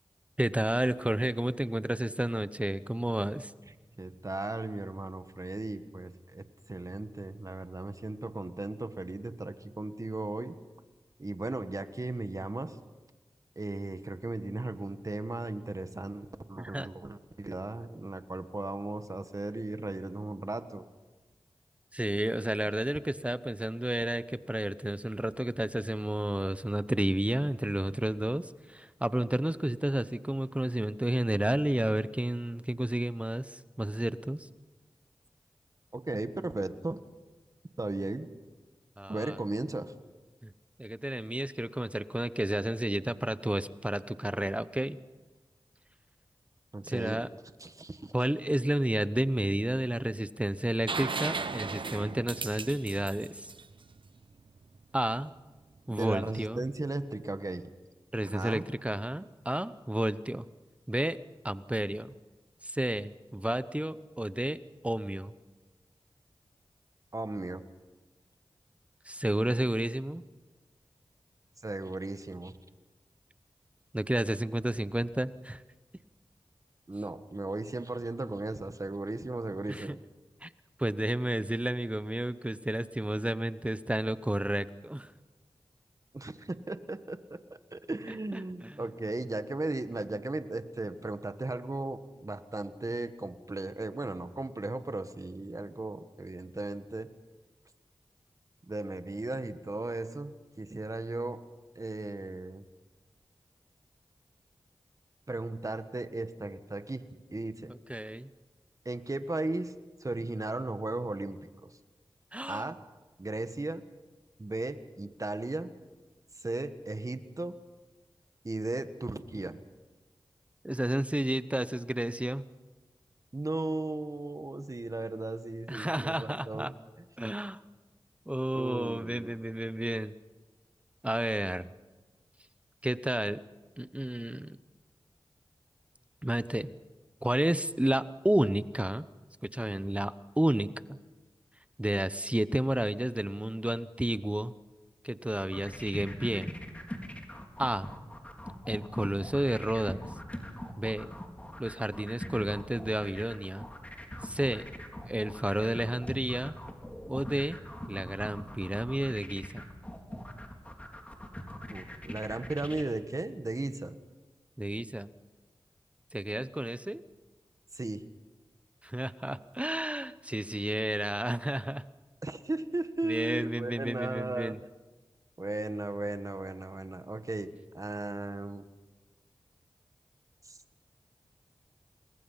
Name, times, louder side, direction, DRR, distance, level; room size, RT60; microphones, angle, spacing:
voice 1, 0.4-3.5 16.6-16.9 21.9-34.5 39.0-39.4 40.4-40.5 40.8-45.0 46.8-47.3 48.1-53.5 54.9-55.3 55.9-56.6 58.1-60.5 60.9-61.2 61.4-62.1 62.6-65.3 69.0-70.2 73.9-75.6 79.7-79.9 80.4-80.5 80.8-85.1 107.7-108.3 112.3-112.7 120.6-122.4 125.7-126.7 127.2-127.6 128.3-130.1 131.0-131.7 132.8-133.4 133.8-134.6 136.2-136.7 137.2-139.0 139.4-141.0 141.8-144.5 145.0-146.5 147.6-147.9 148.7-150.1 150.8-151.1 151.6-153.7 154.2-154.6 155.1-156.5 157.1-157.6 157.9-159.7 164.6-165.1 166.1-167.0 168.8-171.8 173.0-174.6, right 1 dB, 15° right, 14 dB, 0.9 m, -31 dB
voice 2, 4.0-10.6 11.2-12.8 13.5-20.9 35.9-37.0 37.8-38.3 39.1-39.9 46.7-47.2 47.6-48.1 55.9-57.7 58.2-58.6 67.1-67.6 71.6-72.6 76.9-80.0 86.1-87.4 87.7-97.1 98.6-101.4 101.7-102.6 105.3-107.7 108.8-109.7 110.0-111.8 112.5-112.8 113.2-113.8 114.4-115.7 116.3-117.6 118.4-119.6 123.3-126.7 128.5-129.3 161.7-164.0 167.7-168.0 172.2-174.6 175.4-178.7 180.4-180.6, right 2 dB, 40° right, 10 dB, 1.6 m, -36 dB
sound 1, 50.9-54.6 56.4-56.5, right 4 dB, 70° right, 1.0 m, -36 dB
sound 2, 145.4-162.8, equal, 15° left, 4.1 m, -42 dB
28.0 x 21.0 x 5.7 m, 1.2 s
cardioid pair, 45°, 9 cm